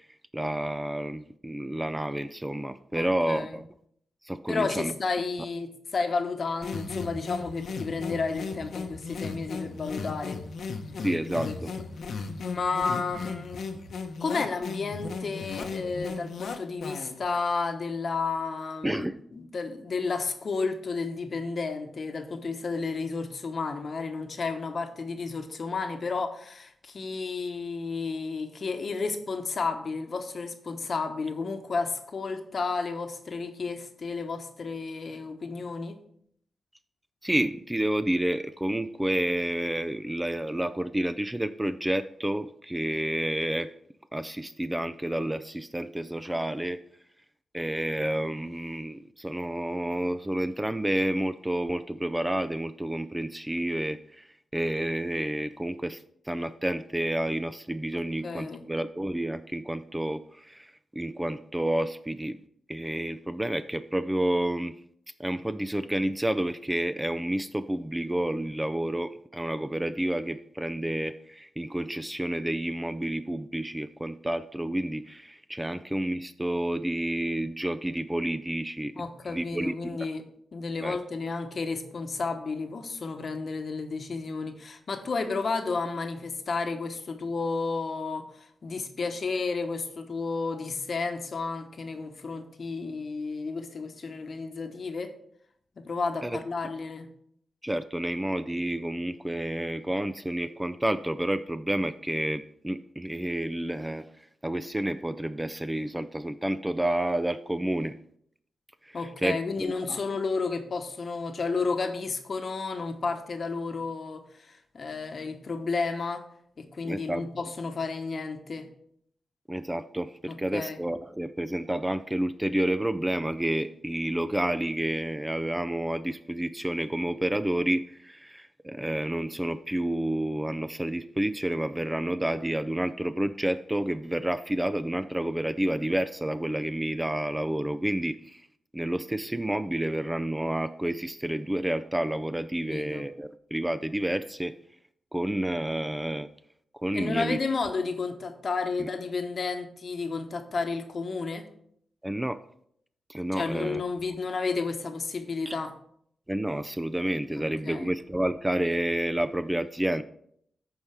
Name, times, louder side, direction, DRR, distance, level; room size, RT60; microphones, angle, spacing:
voice 1, 0.3-3.7 4.2-4.9 11.0-11.7 18.8-19.2 37.2-43.7 44.1-46.8 47.5-54.3 54.5-62.4 62.7-64.8 65.2-80.0 80.8-81.0 96.2-96.4 97.6-104.1 104.4-107.9 108.8-110.0 116.8-117.3 119.5-138.5 138.7-144.6 145.1-146.3 146.7-147.4 148.8-148.9 152.0-152.4 153.1-153.8 155.5-155.6 156.3-160.0, right 1 dB, 10° right, 12 dB, 0.4 m, -30 dB
voice 2, 2.9-3.6 4.5-10.4 11.4-11.5 12.4-13.6 14.2-19.1 19.3-36.0 58.2-58.6 79.0-80.3 80.5-95.2 95.8-97.1 108.9-116.2 116.6-118.7 120.3-120.8 142.7-143.0 146.9-151.5 153.3-155.7 157.6-157.9, left 4 dB, 50° left, 6 dB, 1.0 m, -32 dB
sound 1, 6.6-17.2, left 4 dB, 75° left, 0.8 m, -36 dB
14.0 x 4.7 x 3.4 m, 0.68 s
cardioid pair, 90°, 0 cm